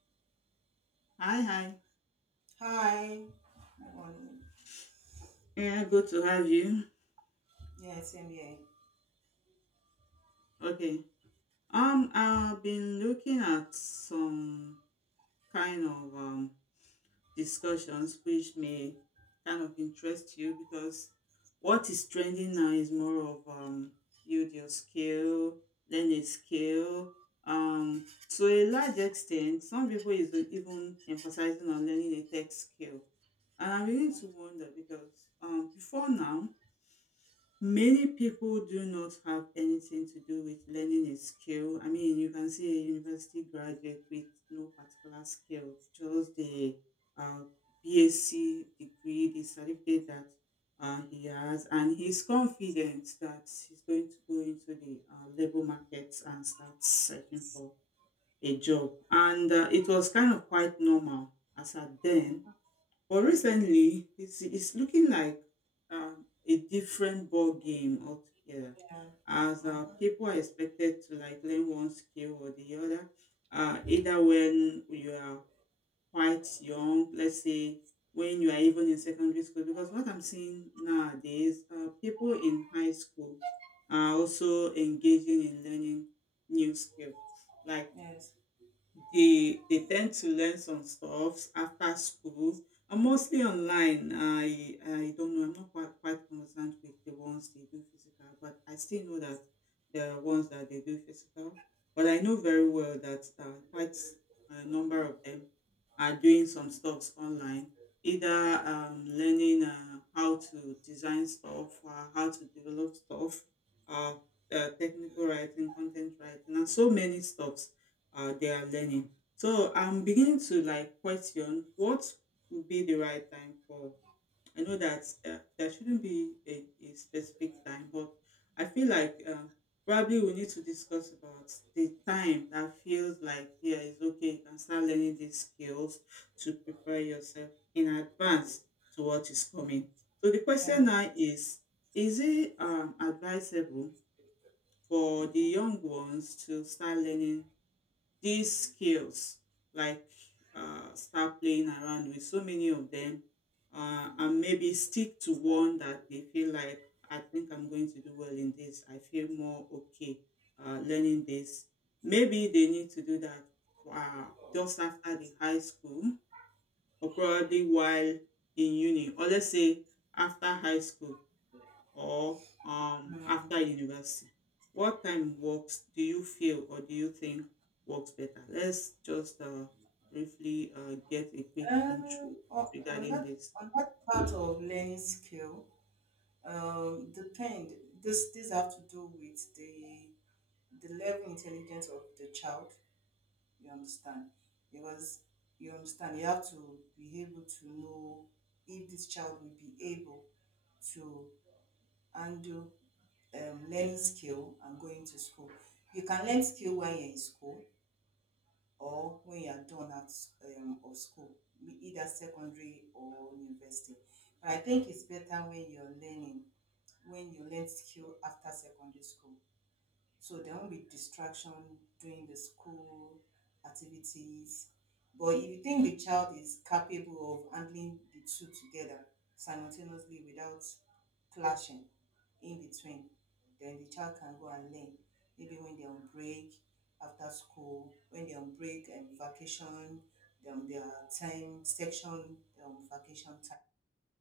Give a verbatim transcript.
Hi, hi. Hi. Good morning. Yeah, good to have you. Yeah, same here. Okay. Um, I've been looking at some kind of um discussions which may kind of interest you because what is trending now is more of um build your skill, learn a skill. Um, to a large extent, some people is even emphasizing on learning a tech skill. And I'm beginning to wonder because um before now many people do not have anything to do with learning a skill. I mean, you can see a university graduate with no particular skill, just the uh, BSc degree, the certificate that uh, he has, and he's confident that he's going to go into the uh, labor markets and start searching for a job. And uh, it was kind of quite normal as at then, but recently, it's it's looking like um, a different ball game altogether. Yeah. As uh, people are expected to like learn one skill or the other, uh, either when you are quite young, let's say when you are even in secondary school. Because what I'm seeing nowadays, uh, people in high school are also engaging in learning new skill. Like Yes. they they tend to learn some stuff after school and mostly online. I i don't know, I'm not quite quite conversant with the ones they do physical, but I still know that there are ones that they do physical. But I know very well that uh, quite a number of them are doing some stuffs online, either um, learning uh, how to design stuff, uh, how to develop stuff, uh, uh, technical writing, content writing, and so many stuffs uh, they are learning. So I'm beginning to like question what would be the right time for. I know that uh, there shouldn't be a, a specific time, but I feel like um, probably we need to discuss about the time that feels like, yeah, it's okay. You can start learning these skills to prepare yourself in advance to what is coming. So the question Yeah. now is: Is it um, advisable for the young ones to start learning these skills, like uh, start playing around with so many of them, uh, and maybe stick to one that they feel like, I think I'm going to do well in this, I feel more okay uh, learning this. Maybe they need to do that uh, just after the high school, or probably while in uni, or let's say after high school or um after university. What time works do you feel or do you think works better? Let's just uh briefly uh get a quick intro Um, on on regarding that this. on that part of learning skill, um, depend. This this have to do with the the level intelligence of the child. You understand? Because you understand, you have to be able to know if this child will be able to handle um, learning skill and going to school. You can learn skill when you're in school or when you are done at um, of school, be either secondary or university. But I think it's better when you're learning, when you learn skill after secondary school. So there won't be distraction during the school activities. But if you think the child is capable of handling the two together simultaneously without clashing in between, then the child can go and learn. Maybe when they're on break after school, when they're on break and vacation, they're on their time section, they're on vacation time.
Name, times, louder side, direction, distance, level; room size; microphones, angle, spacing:
voice 1, 1.2-1.8 4.7-4.9 5.6-6.9 10.6-11.0 11.7-14.8 15.5-16.5 17.4-18.9 19.5-21.0 21.6-23.9 24.3-25.5 25.9-27.1 27.5-28.0 28.3-33.0 33.6-35.1 35.4-36.5 37.6-44.2 44.5-44.7 45.0-45.7 46.0-46.7 47.2-47.4 47.8-48.6 49.0-50.2 50.8-57.7 58.4-61.3 61.6-62.4 63.1-65.3 65.9-68.2 68.5-68.7 69.3-73.0 73.5-75.4 76.1-77.7 78.1-83.3 83.9-86.0 86.5-87.1 87.6-87.8 89.1-92.6 92.9-97.8 98.2-99.4 99.9-101.0 101.4-101.5 102.0-104.1 104.5-105.4 106.0-107.7 108.0-112.3 112.6-113.4 113.9-114.2 114.5-117.7 118.1-119.1 119.4-122.1 122.5-123.9 124.6-125.0 125.2-127.2 127.7-128.1 128.6-129.5 129.9-136.5 136.9-137.5 137.7-138.6 139.0-139.8 140.2-141.5 141.9-143.9 144.9-147.4 148.2-149.3 149.7-150.0 150.5-153.2 153.7-156.7 157.1-160.2 160.6-161.6 162.0-163.4 163.8-166.2 167.2-168.2 168.6-169.8 170.2-171.1 171.9-172.4 172.6-174.2 174.7-177.4 177.9-179.7 180.1-182.0 182.9-183.3, left 1 dB, 40° left, 0.6 m, -32 dB
voice 2, 2.6-4.7 5.1-5.3 7.6-8.9 20.5-20.8 27.9-28.2 28.8-29.1 30.3-30.4 31.2-31.4 44.7-45.1 56.5-57.0 57.4-57.6 59.8-59.9 63.2-63.4 68.8-69.2 69.6-70.0 73.8-74.1 76.8-76.9 79.7-79.8 82.2-82.7 83.4-83.8 87.1-88.3 89.0-89.3 89.8-89.9 103.6-105.3 105.9-106.0 107.8-107.9 108.4-108.6 111.7-111.8 115.1-115.2 115.7-115.8 116.2-116.3 124.0-124.1 127.5-127.9 136.7-137.1 138.4-138.5 139.6-139.7 140.6-140.9 144.2-144.3 145.2-145.3 150.5-150.6 154.1-154.5 155.5-156.0 156.8-156.9 163.8-163.9 164.1-164.6 166.3-166.5 167.1-167.4 171.5-171.8 172.4-172.7 173.0-173.5 179.2-179.3 179.8-179.9 181.0-181.1 181.6-185.7 186.4-190.1 190.7-192.7 193.6-194.3 194.7-195.2 195.6-198.2 198.7-200.2 200.8-201.6 202.1-202.7 203.3-207.6 208.8-211.3 211.6-214.0 214.4-216.5 217.0-219.4 220.2-223.2 223.6-224.6 225.1-229.1 229.4-230.8 231.3-231.9 232.4-233.1 233.6-235.0 235.4-236.5 237.0-240.0 240.4-243.5, right 4 dB, 35° right, 0.4 m, -41 dB
4.4 x 2.6 x 2.4 m
head